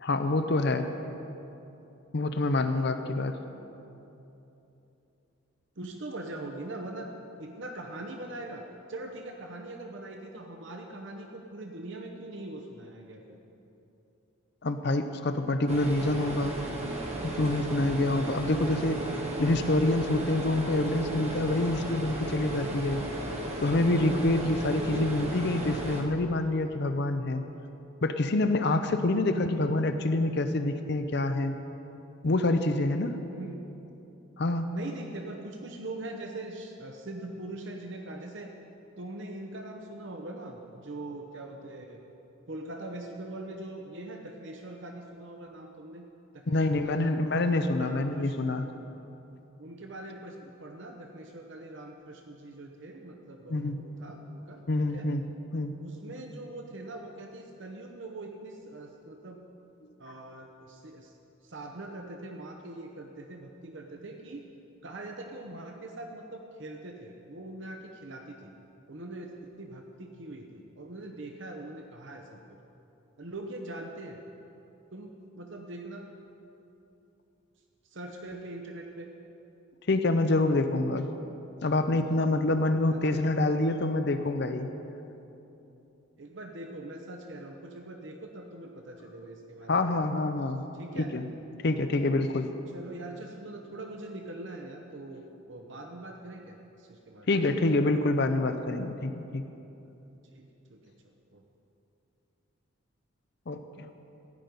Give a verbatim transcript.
हाँ, वो तो है। वो तो मैं मानूंगा आपकी बात। कुछ तो वजह होगी ना, वरना इतना कहानी बनाएगा। चलो ठीक है, कहानी अगर बनाई थी तो हमारी कहानी को पूरी दुनिया में क्यों नहीं वो सुनाया गया फिर? अब भाई उसका तो पर्टिकुलर रीजन होगा कि क्यों नहीं सुनाया गया होगा। अब देखो, जैसे जो हिस्टोरियंस होते हैं, जो उनको एविडेंस मिलता है वही हिस्ट्री बनती चली जाती है। तो हमें भी ऋग्वेद ये सारी चीजें मिलती गई, तो इसलिए हमने भी मान लिया कि भगवान है। बट किसी ने अपने आंख से थोड़ी ना देखा कि भगवान एक्चुअली में कैसे दिखते हैं, क्या है। वो सारी चीजें हैं ना। हम्म। हाँ। नहीं दिखते, पर कुछ कुछ लोग हैं जैसे श- सिद्ध पुरुष है जिन्हें कहा, जैसे तुमने इनका नाम सुना होगा ना, जो क्या बोलते हैं, कोलकाता वेस्ट बंगाल में जो ये है दक्षिणेश्वर काली, सुना होगा नाम तुमने, नहीं दक्षिणेश्वर नहीं, काली मैंने जी। मैंने नहीं सुना, मैंने नहीं रामकृष्ण, सुना। उनके बारे में पढ़- पढ़ना, दक्षिणेश्वर काली रामकृष्ण जी जो थे, मतलब हम्म गुरु था उनका, ठीक हम्म है। हम्म हम्म उसमें जो वो थे ना, वो कहते इस कलयुग में वो इतनी स- अ, मतलब आ, साधना करते थे, माँ के ये करते थे, भक्ति करते थे, कि कहा जाता है कि वो माँ के साथ मतलब खेलते थे, वो उन्हें आके खिलाती थी। उन्होंने इत- इतनी भक्ति की हुई थी, और उन्होंने देखा है, उन्होंने कहा है सब कुछ, और लोग ये जानते हैं। तुम मतलब देखना, सर्च करके इंटरनेट पे। ठीक है, मैं जरूर देखूंगा। अब आपने इतना मतलब मन में है ना? उत्तेजना डाल दी है तो मैं देखूंगा ही। एक बार देखो, मैं सच कह रहा हूँ, कुछ एक बार देखो तब तुम्हें पता चलेगा इसके बारे हाँ में। हाँ हाँ हाँ। ठीक है। ठीक है। ठीक है ठीक है, बिल्कुल। चलो यार, अच्छा सुनो ना, थोड़ा मुझे निकलना है यार, तो वो बाद में बात करें क्या इस चीज के बारे में? ठीक है ठीक है, बिल्कुल बाद में बात करेंगे। ठीक है ठीक ठीक है, ठीक है, चलो, ओके। है। ओके।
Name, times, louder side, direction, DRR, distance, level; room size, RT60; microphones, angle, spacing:
voice 1, 0.0-0.9 2.1-3.3 14.6-16.6 17.2-19.0 19.4-23.0 23.6-27.4 28.0-31.5 32.2-33.2 34.4-34.7 46.5-48.7 53.5-53.8 54.7-55.2 55.5-55.7 79.9-81.1 81.6-84.7 89.7-90.6 91.0-91.2 91.6-92.5 97.3-99.4 103.5-103.9, left 2 dB, 50° left, 8 dB, 0.6 m, -26 dB
voice 2, 5.8-7.1 7.4-13.2 24.9-25.1 29.3-29.5 33.3-33.6 34.7-38.5 39.0-42.0 42.5-46.0 46.3-47.1 47.7-48.5 49.6-54.6 54.9-55.1 55.8-59.4 60.0-61.1 61.4-64.4 64.8-68.5 68.9-72.4 73.2-74.2 74.9-76.0 77.8-79.1 82.9-83.2 86.2-89.9 90.7-91.1 92.7-97.3 100.3-101.4, right 2 dB, 60° right, 2 dB, 0.8 m, -42 dB
sound 1, 15.7-26.0, right 2 dB, 30° right, 1.7 m, -35 dB
15.5 x 5.3 x 9.4 m, 3.0 s
head